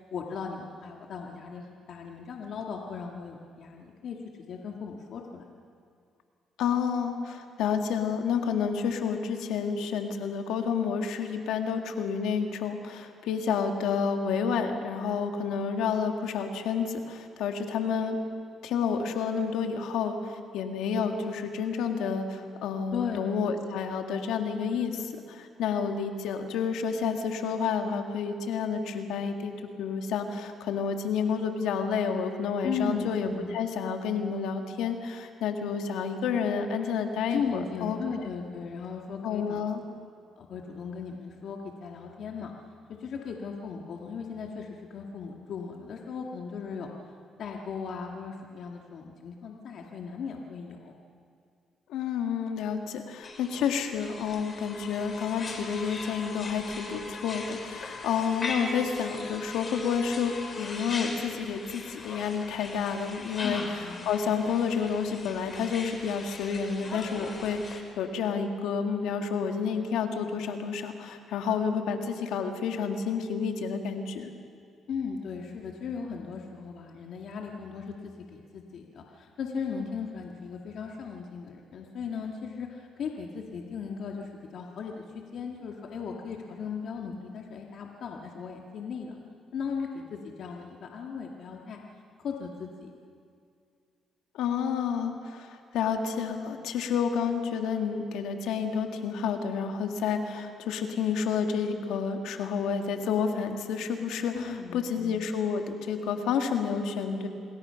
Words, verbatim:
我知道你们很爱我，但我压力很大，你们这样的唠叨会让我有压力，可以去直接跟父母说出来。哦，了解了。那可能确实我之前选择的沟通模式一般都处于那种比较的委婉，然后可能绕了不少圈子，导致他们听了我说了那么多以后，也没有就是真正的呃对，懂我想要的这样的一个意思。那我理解了，就是说下次说话的话，可以尽量的直白一点。就比如像，可能我今天工作比较累，我可能晚上就也不太想要跟你们聊天，那就想要一个人安静的待一会儿。静一静，对 OK，对对，然后说可以等，懂了。呃，会主动跟你们说，可以再聊天嘛，就其实可以跟父母沟通，因为现在确实是跟父母住嘛，有的时候可能就是有代沟啊，或者什么样的这种情况在，所以难免会有。嗯，了解。那确实，哦，感觉刚刚提的这些建议都还挺不错的。哦，那我在想着说，会不会是也因为我自己给自己的压力太大了？因为，好像工作这个东西本来它就是比较随缘的，但是我会有这样一个目标，说我今天一定要做多少多少，然后我就会把自己搞得非常精疲力竭的感觉。嗯，对，是的，其实有很多时候吧，人的压力更多是自己给自己的。那其实能听出来你是一个非常上进的人，所以呢，其实可以给自己定一个就是比较合理的区间，就是说，哎，我可以朝这个目标努力，但是哎达不到，但是我也尽力了，相当于给自己这样的一个安慰，不要太苛责自己。哦，了解了。其实我刚刚觉得你给的建议都挺好的，然后在就是听你说的这个时候，我也在自我反思，是不是不仅仅是我的这个方式没有选对，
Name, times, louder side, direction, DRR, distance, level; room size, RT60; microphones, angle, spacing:
voice 1, 0.1-5.4 22.9-23.2 32.6-33.5 37.3-39.6 40.4-42.5 43.0-46.9 47.4-50.9 63.4-64.0 74.9-89.2 89.5-91.8 92.2-92.9 104.3-105.2, left 6 dB, 65° left, 1 dB, 2.0 m, -37 dB
voice 2, 6.6-18.2 18.6-38.3 39.2-39.8 51.9-74.3 94.3-107.3, left 6 dB, 85° left, 4 dB, 2.1 m, -30 dB
sound 1, 53.2-67.8, left 3 dB, 40° left, 4.5 m, -40 dB
28.0 x 20.5 x 5.8 m, 2.3 s
cardioid pair, 75°, 0 cm